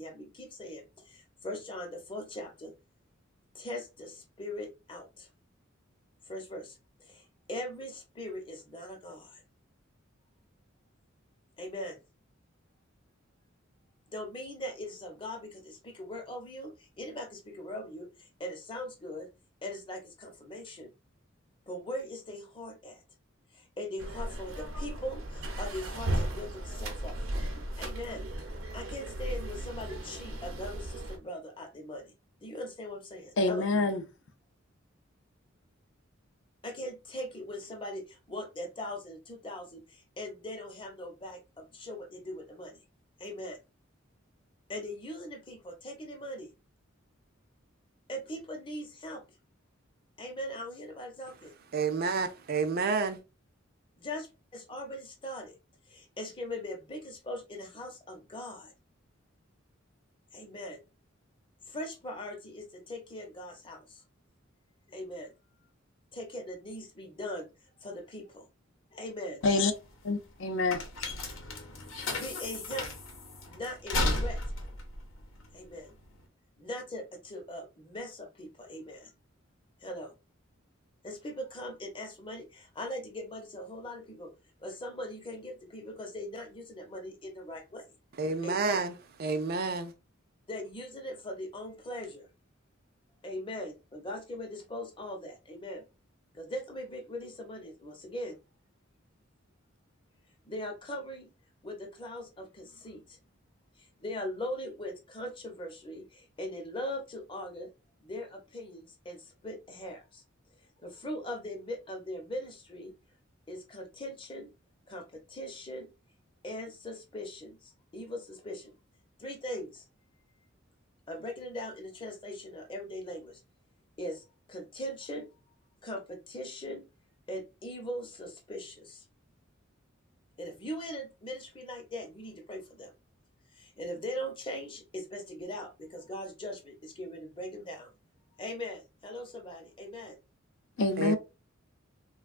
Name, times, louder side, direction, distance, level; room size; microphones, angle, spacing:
voice 1, 0.0-2.7 3.5-5.3 6.3-6.7 7.1-7.2 7.5-9.4 11.6-12.0 14.1-16.7 17.0-18.1 18.4-19.3 19.6-20.9 21.7-23.0 23.8-27.1 27.8-28.3 28.7-32.0 32.4-33.7 36.6-42.7 43.2-43.6 44.7-46.5 48.1-49.2 50.2-51.5 54.0-54.3 54.5-55.5 55.9-58.7 60.3-60.8 61.7-63.8 64.9-65.3 66.1-67.5 67.8-68.4 68.9-69.4 72.1-72.9 73.5-74.4 75.5-75.9 76.6-79.1 79.8-80.1 81.0-84.3 84.6-87.8 88.4-88.8 90.5-92.3 93.2-95.8 96.3-98.4 100.5-101.3 101.6-103.0 104.0-107.7 108.0-110.2 110.8-112.9 113.5-114.5 114.9-115.9 116.4-118.7 119.2-119.8 121.1-123.4 124.0-124.2 124.5-125.3 125.8-126.8 127.3-129.0 130.4-132.9 133.6-137.9 138.4-140.2, left 1 dB, 25° left, 0.7 m, -40 dB
sound 1, 24.0-31.2, right 1 dB, 80° right, 0.7 m, -36 dB
voice 2, 33.4-34.0 69.4-69.7 70.0-70.8 140.8-141.2, left 3 dB, 65° left, 0.4 m, -27 dB
voice 3, 51.7-53.2 88.2-89.9 141.0-141.2, right 4 dB, 50° right, 0.4 m, -30 dB
Screen Door, 69.4-76.2, left 2 dB, 85° left, 0.8 m, -35 dB
3.2 x 2.2 x 2.4 m
head